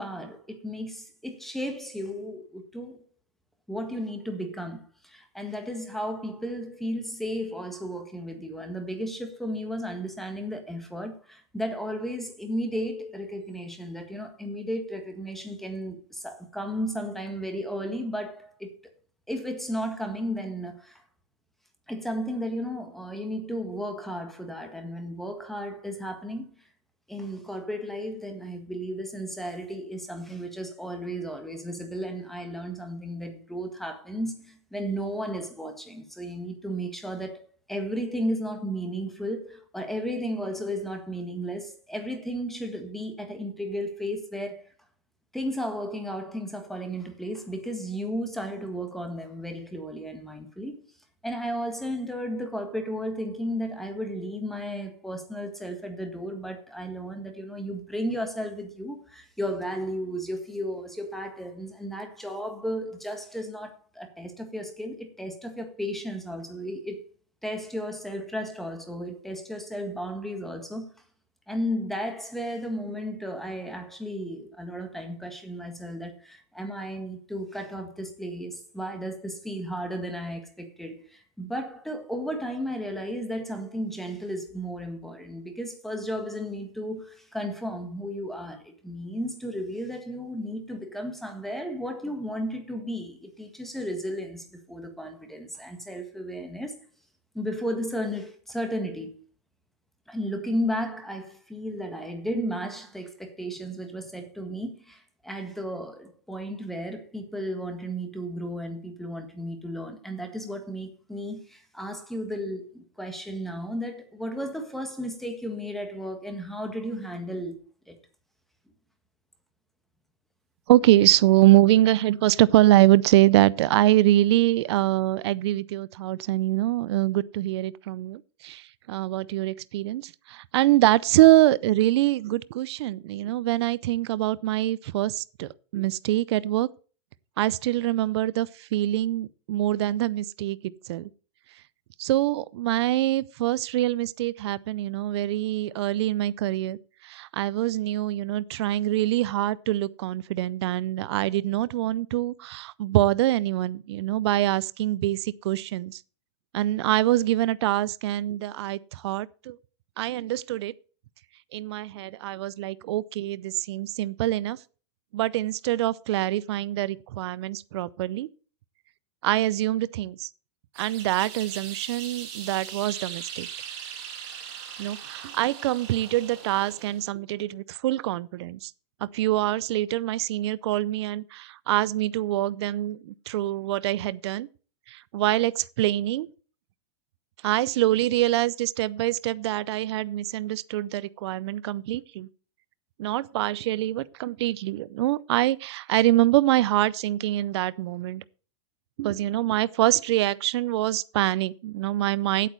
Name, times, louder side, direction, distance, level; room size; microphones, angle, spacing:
voice 1, 0.0-3.1 3.7-18.7 19.3-21.0 21.9-26.5 27.1-44.7 45.3-50.8 51.2-67.0 67.4-70.9 71.5-96.7 97.3-99.1 100.1-117.6 117.9-118.0, equal, ahead, 1.6 m, -34 dB
voice 2, 120.7-136.7 137.4-140.6 140.9-141.1 142.0-146.8 147.0-156.0 156.5-159.6 160.0-160.7 161.5-164.6 165.1-168.3 169.2-170.3 170.8-173.5 174.8-178.7 179.0-184.5 184.9-186.3 187.4-192.3 193.0-198.2 199.0-202.5, right 15 dB, 65° right, 0.5 m, -24 dB
sound 1, 170.7-177.1, right 8 dB, 40° right, 2.8 m, -40 dB
8.3 x 8.2 x 6.6 m
supercardioid pair, 155°, 15 cm